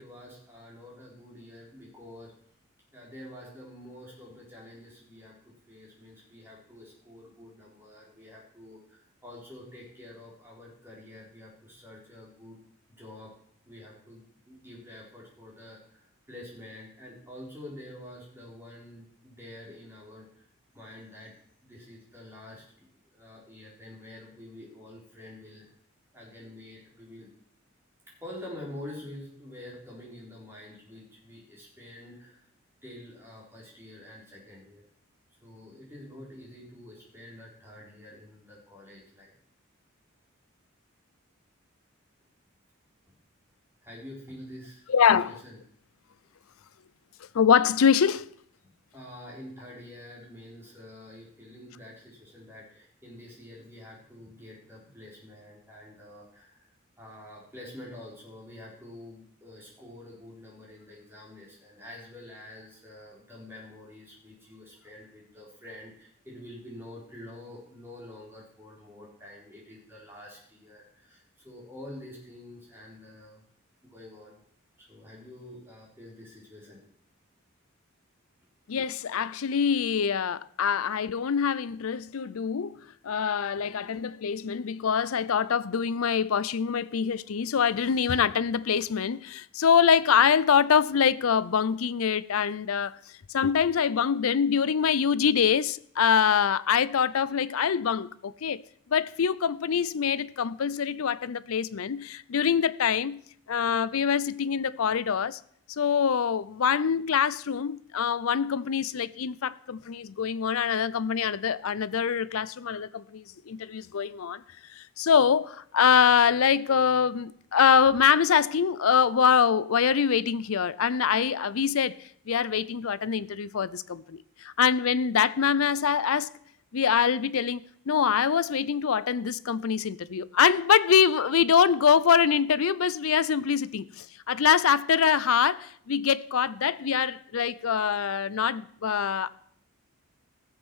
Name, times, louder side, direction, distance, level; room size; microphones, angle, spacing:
voice 1, 0.0-2.3 2.9-12.6 13.0-13.3 13.7-20.5 20.7-21.3 21.6-22.9 23.1-25.7 26.1-27.3 28.0-32.4 32.8-34.8 35.4-39.3 43.8-44.8 45.2-45.6 48.9-56.7 57.0-73.4 73.8-74.4 74.8-76.8, left 1 dB, 10° right, 4.2 m, -47 dB
voice 2, 44.9-45.3 47.3-48.3 78.7-82.8 83.0-92.9 93.3-98.6 98.9-103.2 103.5-105.4 105.7-114.4 114.8-121.9 122.3-124.2 124.4-126.3 126.7-139.3, left 7 dB, 85° left, 0.5 m, -24 dB
16.0 x 7.4 x 6.2 m
head